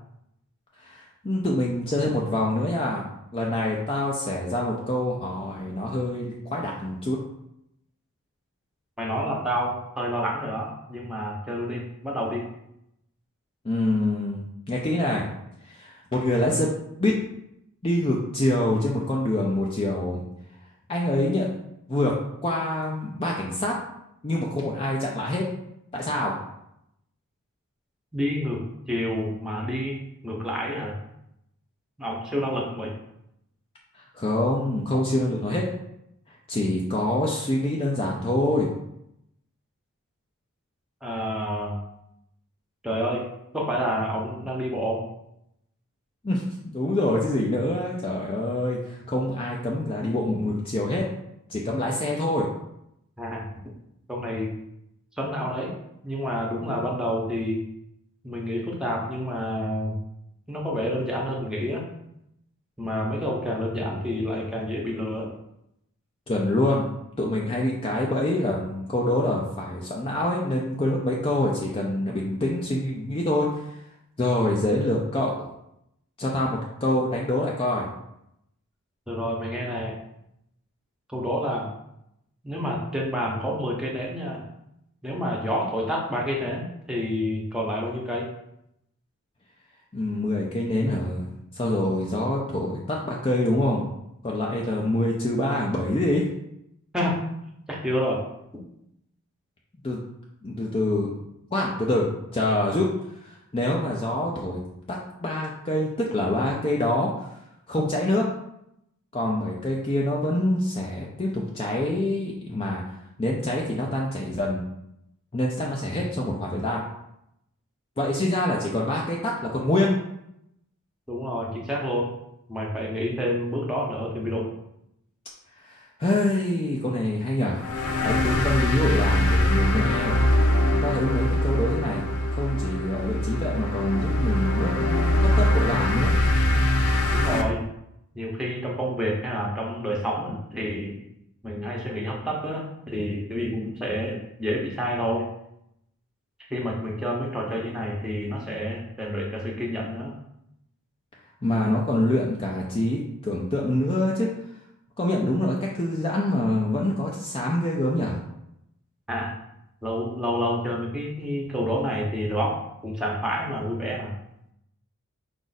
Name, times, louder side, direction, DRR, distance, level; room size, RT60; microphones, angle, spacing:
voice 1, 0.8-3.0 3.3-7.2 13.6-15.3 15.6-16.7 17.0-17.1 17.8-20.2 20.9-21.5 21.9-22.1 22.4-23.7 24.2-25.4 25.9-26.4 33.9-35.6 36.5-38.7 46.2-51.0 51.5-52.5 66.3-73.8 74.2-75.5 76.2-77.8 89.9-93.9 94.2-96.2 99.8-100.0 100.4-101.2 101.5-102.9 103.2-104.6 104.9-107.3 107.7-108.3 109.1-114.6 115.3-116.8 118.0-120.0 125.6-127.7 128.0-130.2 130.8-132.0 132.3-136.1 151.4-154.3 155.0-158.2, left 1 dB, 25° left, -2 dB, 0.4 m, -26 dB
voice 2, 9.0-12.4 28.1-28.6 28.9-30.0 30.2-31.0 32.0-32.9 41.0-41.8 42.8-43.3 43.5-45.0 53.2-53.5 54.1-54.5 55.2-55.7 56.0-57.6 58.2-60.0 60.5-61.8 62.8-65.3 79.1-80.0 81.1-81.7 82.4-84.4 85.0-88.3 96.9-97.2 97.7-98.2 121.1-122.1 122.5-124.4 137.1-137.6 138.1-141.0 141.4-145.3 146.5-150.1 159.1-159.4 159.8-164.1, equal, 5° right, -3 dB, 0.7 m, -28 dB
sound 1, 127.6-137.4, left 1 dB, 75° left, 0.5 m, -23 dB
4.8 x 2.5 x 4.0 m, 0.80 s
head